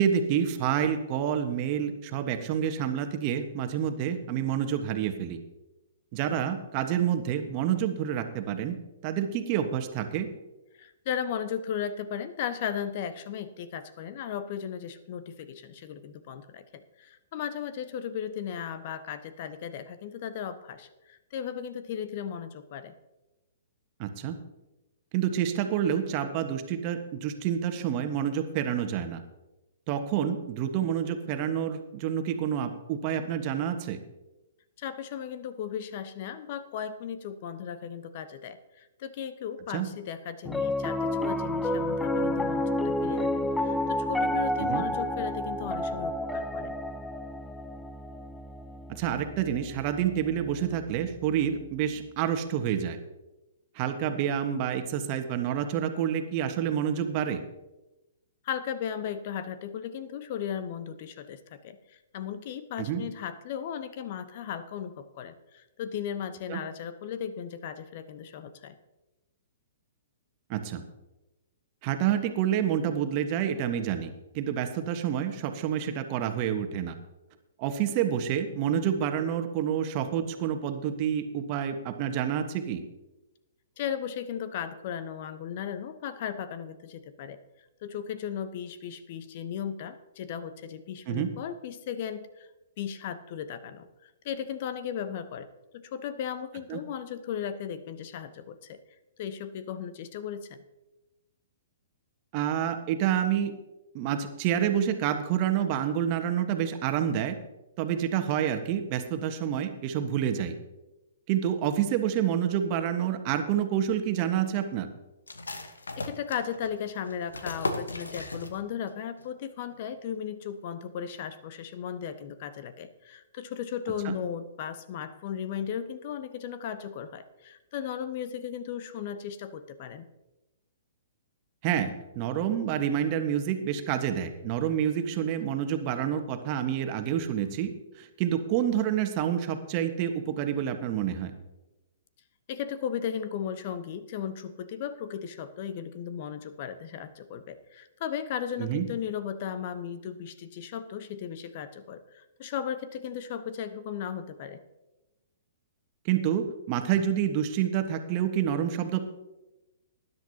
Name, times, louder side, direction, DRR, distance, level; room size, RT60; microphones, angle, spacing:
voice 1, 0.0-5.4 6.1-10.3 24.0-24.4 25.1-29.2 29.9-34.0 39.7-39.9 44.6-44.8 48.9-53.0 53.7-57.4 62.8-63.0 66.5-66.6 70.5-70.8 71.8-76.9 77.6-82.8 91.1-91.3 96.7-96.8 102.3-103.5 103.9-107.4 107.8-110.5 111.3-114.9 124.0-124.2 131.6-141.3 148.6-148.9 156.0-159.0, right 9 dB, 35° right, 7 dB, 1.4 m, -28 dB
voice 2, 10.8-22.9 34.8-46.7 58.4-61.8 62.1-68.8 83.8-87.4 87.8-92.5 92.8-95.5 95.7-98.8 99.2-100.6 116.0-130.1 142.5-154.6, left 8 dB, 45° left, 12 dB, 1.0 m, -36 dB
Piano, 40.4-50.8, left 1 dB, 5° left, 0.6 m, -30 dB
sound 1, 115.3-118.9 119.2-119.3 119.7-120.2, left 2 dB, 75° left, 1.2 m, -37 dB
19.5 x 10.5 x 2.9 m, 1.0 s
figure-of-eight pair, 115°, 0 cm